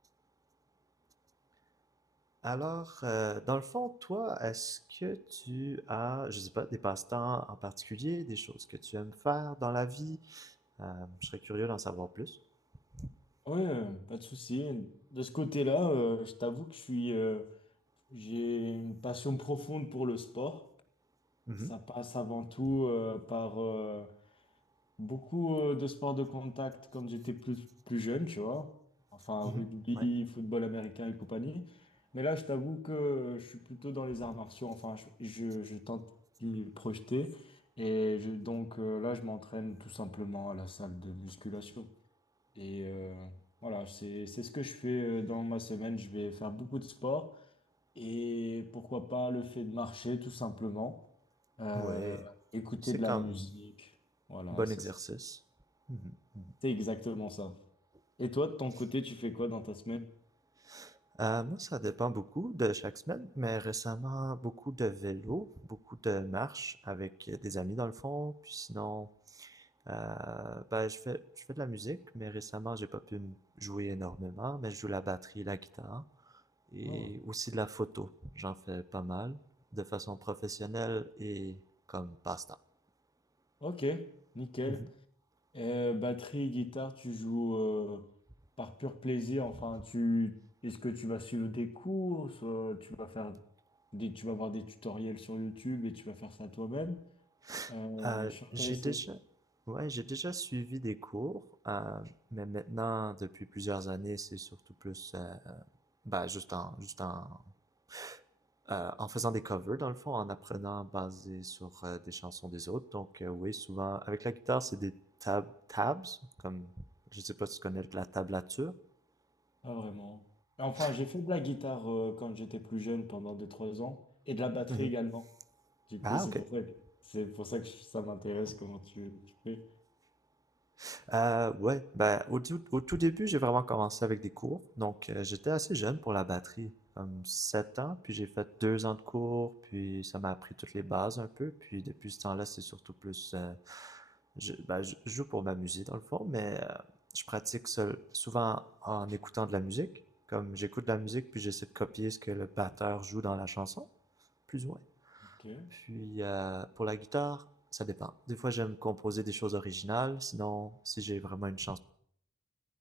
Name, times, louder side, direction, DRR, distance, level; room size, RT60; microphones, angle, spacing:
voice 1, 2.4-12.4 13.0-13.1 21.5-21.7 29.4-29.7 29.9-30.0 51.7-52.2 52.8-53.4 54.5-55.4 55.9-56.5 60.6-71.2 71.5-76.0 76.7-78.1 78.3-79.4 79.7-81.6 81.9-82.6 84.7-84.9 97.4-99.2 99.7-104.5 104.8-105.6 106.0-107.4 107.9-108.2 108.7-114.9 115.2-116.7 117.1-118.7 120.8-120.9 124.7-124.9 126.0-126.5 130.8-146.8 147.1-149.9 150.3-153.9 154.5-154.8 155.1-155.4 155.7-157.4 157.7-161.8, right 2 dB, 15° right, 16 dB, 0.8 m, -37 dB
voice 2, 13.5-17.5 18.1-20.6 21.7-24.1 25.0-28.7 29.1-31.7 32.1-36.1 36.4-37.4 37.8-41.9 42.6-43.3 43.6-47.4 48.0-51.0 51.6-53.9 54.3-54.6 56.6-57.5 58.2-60.1 76.8-77.1 83.6-84.1 84.3-84.8 85.5-88.0 88.6-90.4 90.6-93.4 93.9-97.0 97.7-99.0 119.6-120.2 120.6-124.0 124.3-125.2 125.9-126.7 127.1-129.2 129.4-129.6 155.4-155.7, left 1 dB, 25° left, 10 dB, 1.8 m, -36 dB
21.0 x 15.0 x 8.5 m, 0.63 s
head